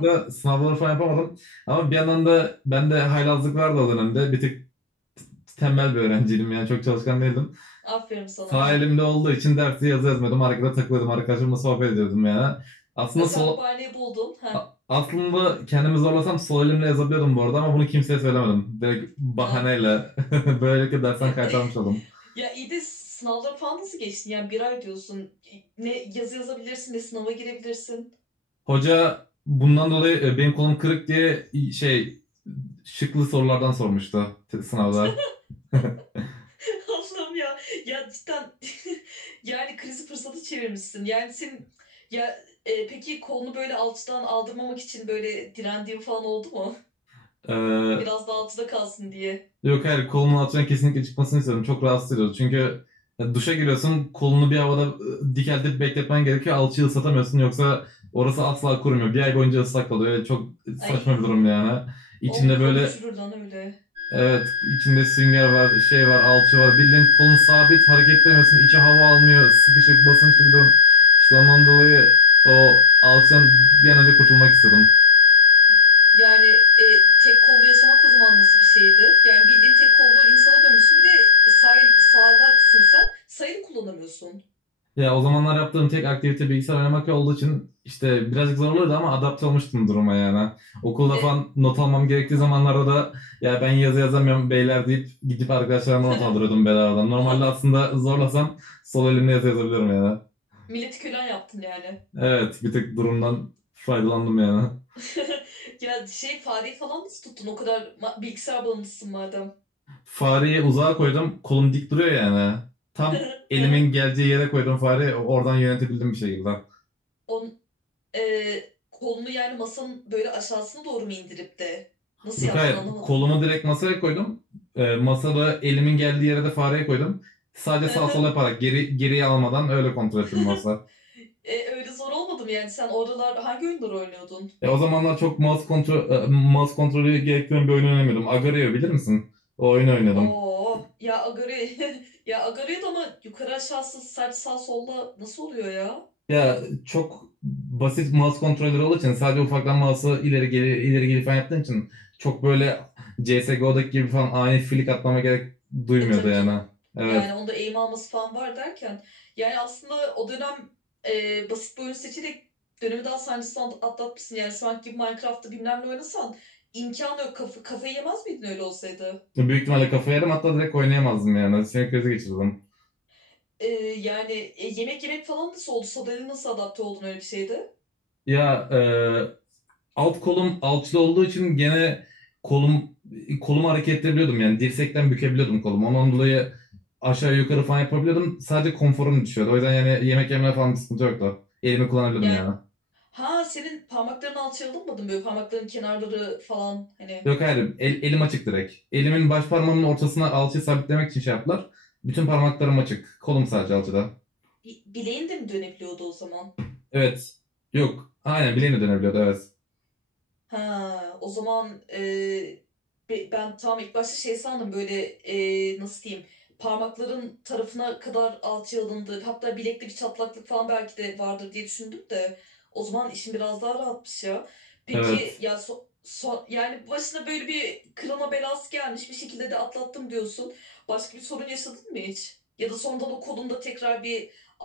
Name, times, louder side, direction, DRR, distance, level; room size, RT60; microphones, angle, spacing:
voice 1, 0.0-4.6 5.6-7.8 8.5-13.5 14.9-22.0 28.7-29.2 29.5-32.1 32.5-35.1 35.7-35.9 36.1-36.4 47.5-48.0 49.6-52.8 53.2-57.8 58.1-62.9 64.1-72.1 72.4-74.9 85.0-87.6 87.9-100.2 102.1-103.5 103.8-104.7 110.1-112.6 113.0-113.2 113.5-116.6 122.4-122.8 123.0-124.3 124.8-127.2 127.6-130.7 134.6-139.2 139.6-140.3 146.3-147.2 147.4-155.4 155.7-156.6 156.9-157.2 169.4-172.5 178.3-179.3 180.0-182.0 182.4-186.5 187.0-191.3 191.6-192.5 197.2-198.7 198.9-201.6 202.0-204.1 206.9-207.3 207.7-209.4 224.9-225.2, left 2 dB, 30° left, -3 dB, 0.4 m, -21 dB
voice 2, 7.8-8.7 13.1-14.6 19.4-19.6 21.2-21.7 22.3-28.1 35.0-35.3 35.7-35.8 36.6-41.6 41.9-46.8 48.0-49.4 60.8-61.5 62.3-63.7 76.1-84.4 91.1-91.3 92.3-92.5 96.1-96.3 97.3-97.4 100.7-101.9 105.0-109.5 113.1-113.8 117.3-117.5 118.1-118.6 119.0-121.8 122.2-123.2 127.8-128.2 130.2-130.6 131.1-134.5 140.1-146.0 156.0-156.6 157.1-160.6 161.0-162.4 162.8-169.2 173.6-177.6 192.2-192.4 193.1-197.2 204.6-206.5 210.5-212.5 213.1-225.8 226.0-232.3 232.6-234.6, equal, 65° left, -1 dB, 1.3 m, -30 dB
sound 1, 64.0-83.1, left 6 dB, 35° right, 0.6 m, -14 dB
2.5 x 2.3 x 2.4 m, 0.26 s
head